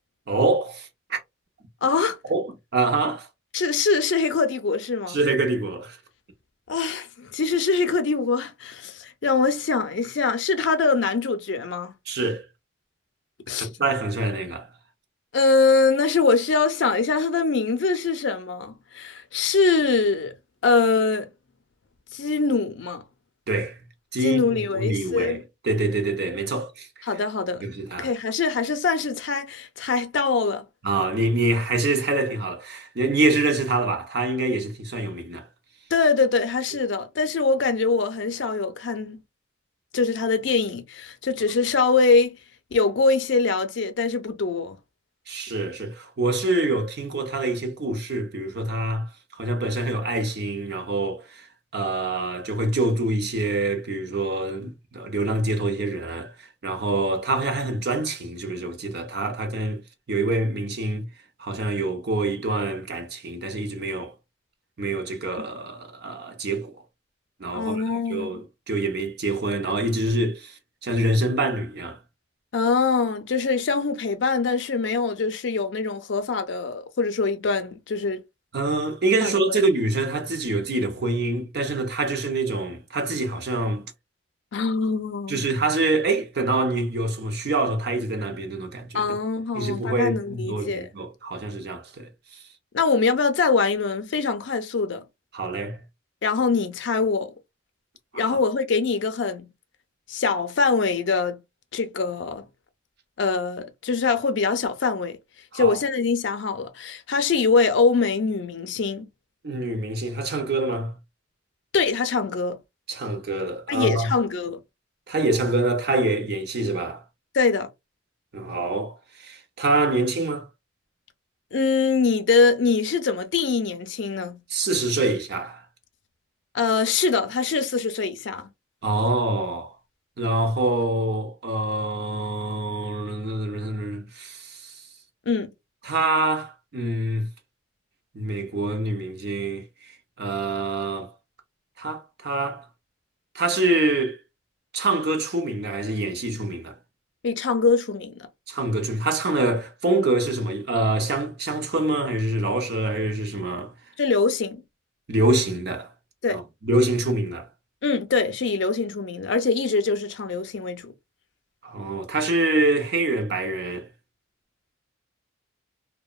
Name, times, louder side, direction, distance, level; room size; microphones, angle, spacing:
voice 1, 0.3-1.2 2.3-3.3 5.1-6.0 12.1-12.4 13.5-14.7 23.5-23.7 24.1-25.4 25.6-27.1 27.6-28.1 30.8-35.5 45.3-49.1 49.4-51.5 51.7-59.8 60.1-61.1 61.4-64.1 64.8-66.7 67.4-70.5 70.8-72.0 78.5-83.9 85.3-89.0 89.5-92.1 95.3-95.8 98.1-98.4 105.5-105.8 109.4-111.0 112.9-114.1 115.1-117.0 118.3-120.5 124.5-125.6 128.8-129.7 130.2-134.7 135.8-137.3 138.1-139.6 140.2-141.1 141.8-142.7 143.3-144.2 144.7-146.8 148.5-153.7 155.1-155.9 156.3-157.5 161.6-163.9, right 2 dB, 55° right, 0.6 m, -25 dB
voice 2, 1.8-2.2 3.5-5.2 6.7-11.9 13.5-13.7 15.3-20.3 20.6-21.3 22.1-23.0 24.2-25.4 27.1-27.6 28.0-30.6 35.9-39.2 39.9-42.4 42.7-44.8 67.5-68.4 72.5-78.2 79.2-79.6 84.5-85.5 88.9-90.9 92.7-95.0 96.2-97.3 98.1-99.5 100.1-101.4 101.7-102.5 103.2-105.2 105.5-109.1 111.7-112.6 113.7-114.6 117.3-117.7 121.5-124.4 126.5-128.5 135.3-135.5 147.2-148.3 154.0-154.6 156.2-156.4 157.8-160.9, left 4 dB, 65° left, 0.4 m, -23 dB
2.9 x 2.1 x 2.3 m
head